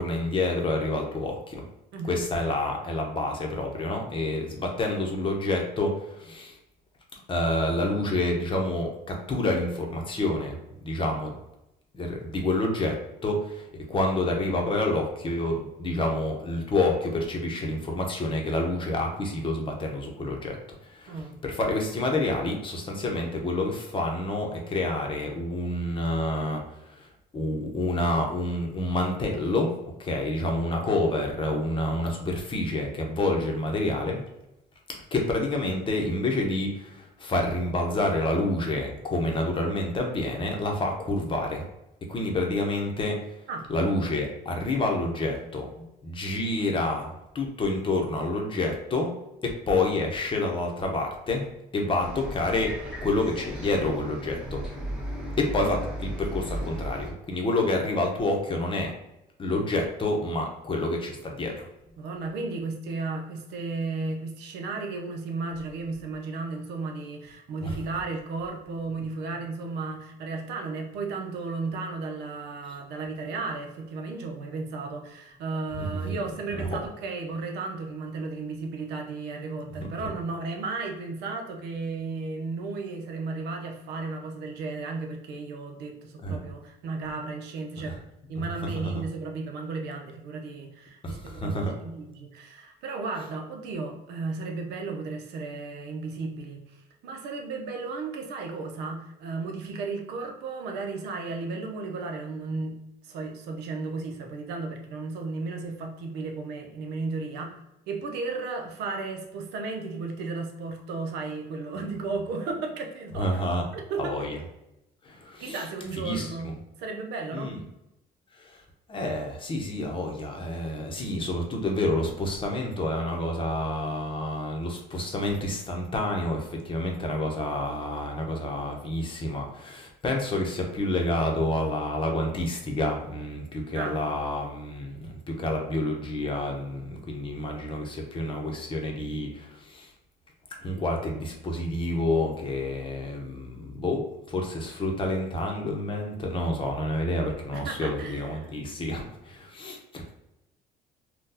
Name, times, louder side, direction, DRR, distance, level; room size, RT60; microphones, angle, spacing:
voice 1, 0.0-1.7 2.1-6.6 7.1-11.3 11.9-12.9 13.2-20.6 20.8-21.2 21.4-29.7 30.0-34.2 35.1-41.7 42.1-43.2 43.7-49.1 49.4-51.5 51.7-52.7 53.0-54.6 55.4-58.9 59.4-61.7 67.6-67.8 75.8-76.2 76.6-76.8 79.8-79.9 86.2-86.5 87.1-87.2 87.9-88.0 88.8-89.0 91.0-91.7 113.1-113.7 114.0-114.4 115.0-115.7 115.9-116.5 117.3-117.6 118.4-118.6 118.9-139.9 140.6-150.2, left 2 dB, 30° left, 1 dB, 0.8 m, -28 dB
voice 2, 21.1-21.4 43.5-43.7 62.0-102.8 103.0-107.5 107.9-113.4 113.7-114.1 115.4-117.5 133.7-134.0 147.5-148.5, right 3 dB, 80° right, 3 dB, 0.6 m, -34 dB
Bus, 52.0-57.1, equal, 5° right, 1.0 m, -35 dB
3.8 x 2.3 x 2.7 m, 0.88 s
cardioid pair, 110°, 17 cm